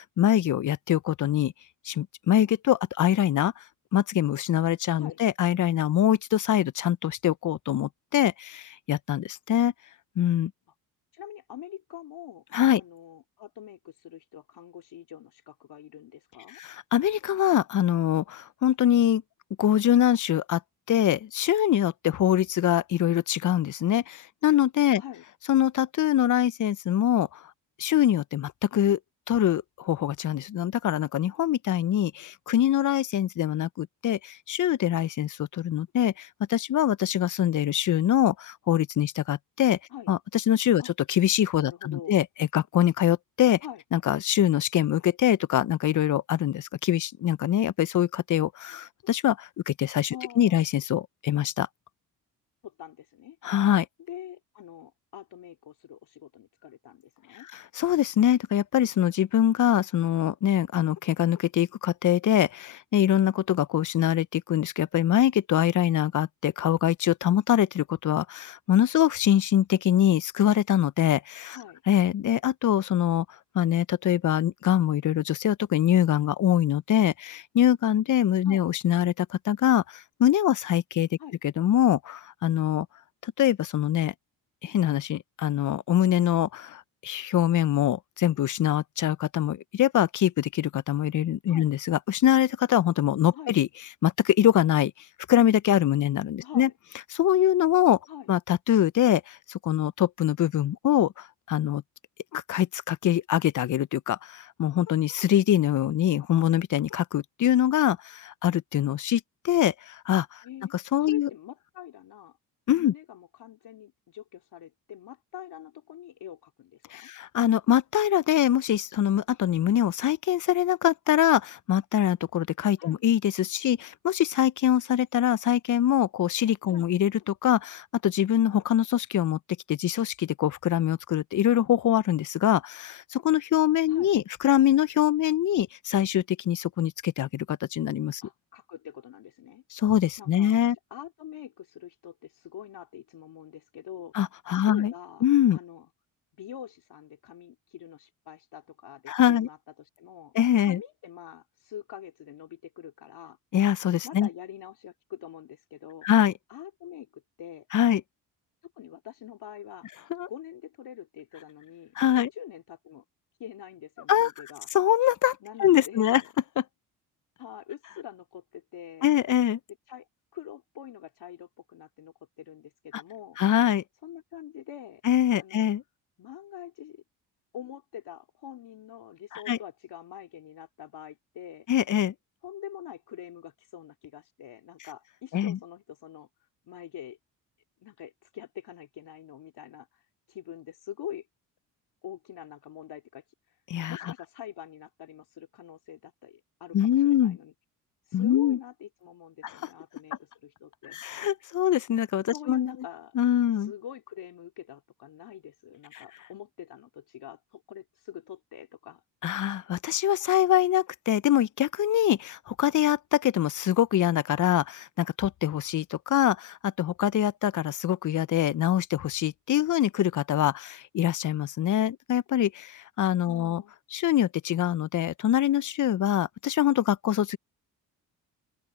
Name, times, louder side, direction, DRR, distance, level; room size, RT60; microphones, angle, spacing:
voice 1, 0.0-1.5 1.8-3.5 3.9-9.7 10.2-10.5 12.5-12.8 16.5-19.2 19.6-20.6 20.9-25.0 25.5-27.4 27.8-29.0 29.3-39.8 40.1-43.6 43.9-51.7 53.4-53.9 57.5-71.6 71.9-73.2 73.5-81.1 81.4-82.9 83.2-84.1 84.6-93.7 94.0-94.9 95.3-96.7 97.1-98.0 98.3-101.8 102.3-110.4 110.9-111.3 112.7-112.9 116.9-129.4 129.7-138.2 139.7-140.8 144.1-144.9 145.2-145.6 149.1-149.5 150.3-150.8 153.5-154.3 156.0-156.3 157.7-158.0 160.1-160.3 162.0-162.3 164.1-164.3 164.7-166.2 169.0-169.6 172.9-173.0 173.4-173.8 175.1-175.8 179.3-179.6 181.7-182.1 185.3-185.6 193.7-194.0 196.7-197.4 198.1-198.6 200.9-202.8 203.2-203.7 209.2-223.6 223.9-227.4, left 11 dB, 45° left, 0.7 m, -24 dB
voice 2, 11.1-12.4 12.7-16.6 25.0-25.2 39.9-40.1 40.8-40.9 41.6-42.2 43.6-43.8 50.1-50.6 52.6-53.4 54.1-57.5 71.5-71.8 78.4-78.7 81.2-81.4 91.5-91.7 93.3-93.6 96.4-96.7 98.1-98.3 110.4-110.8 111.0-112.4 112.8-117.1 122.8-123.0 126.7-126.9 133.9-134.1 138.2-139.6 140.2-144.1 144.5-145.3 145.5-145.9 146.4-150.3 150.6-153.4 154.0-156.1 156.5-157.7 158.8-159.9 160.3-163.0 163.4-164.7 165.4-166.3 167.4-169.1 169.9-173.4 174.0-175.0 175.3-175.6 176.2-177.0 177.5-181.7 182.4-187.2 187.8-191.3 192.0-193.6 193.9-197.5 198.0-201.0 202.3-203.1 203.5-209.0 223.2-223.7, left 11 dB, 65° left, 3.6 m, -44 dB
open air
supercardioid pair, 65°, 42 cm